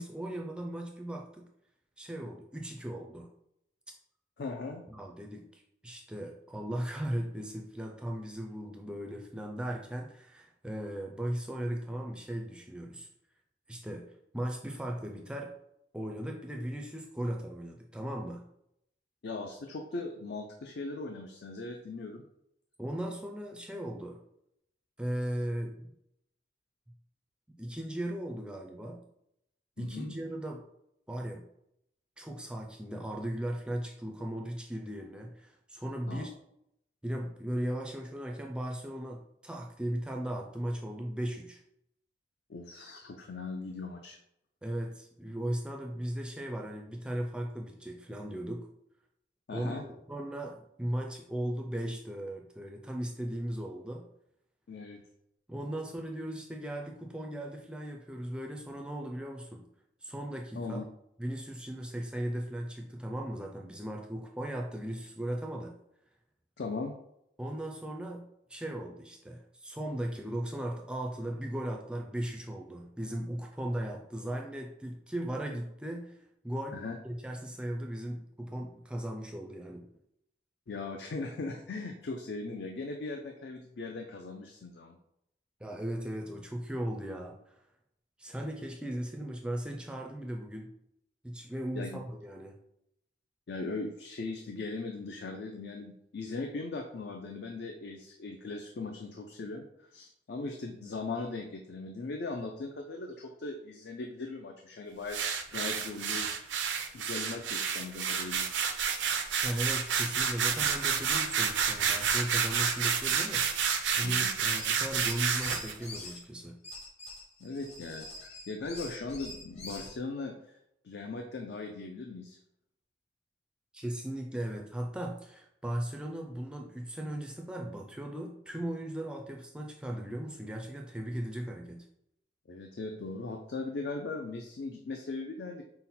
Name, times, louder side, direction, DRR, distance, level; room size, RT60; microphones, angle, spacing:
voice 1, 0.0-1.5 2.0-3.3 4.9-13.1 13.7-14.1 14.3-15.5 15.9-18.4 22.8-24.2 25.0-25.9 27.6-29.0 29.8-30.6 31.1-31.4 32.2-36.3 37.0-41.6 44.6-48.7 49.5-54.1 55.5-59.6 60.0-60.8 61.2-65.8 67.4-76.2 76.4-76.8 77.0-79.9 85.6-87.6 88.2-90.7 91.2-92.6 109.4-113.6 114.0-116.6 123.7-131.9, right 1 dB, 5° right, 1 dB, 0.3 m, -37 dB
voice 2, 4.4-4.8 19.2-22.2 29.8-30.1 36.1-36.3 42.5-44.2 49.5-49.8 54.7-55.0 60.5-60.8 66.6-66.9 76.7-77.0 80.7-85.0 91.7-92.0 93.5-106.3 106.9-108.5 114.0-114.3 117.4-120.6 120.8-122.4 132.5-135.6, left 3 dB, 70° left, 3 dB, 0.4 m, -39 dB
sound 1, 105.1-115.7, right 7 dB, 90° right, 0.5 m, -30 dB
sound 2, 114.4-116.2 116.6-120.0, left 2 dB, 35° left, 0.8 m, -45 dB
5.7 x 2.1 x 4.1 m, 0.78 s
head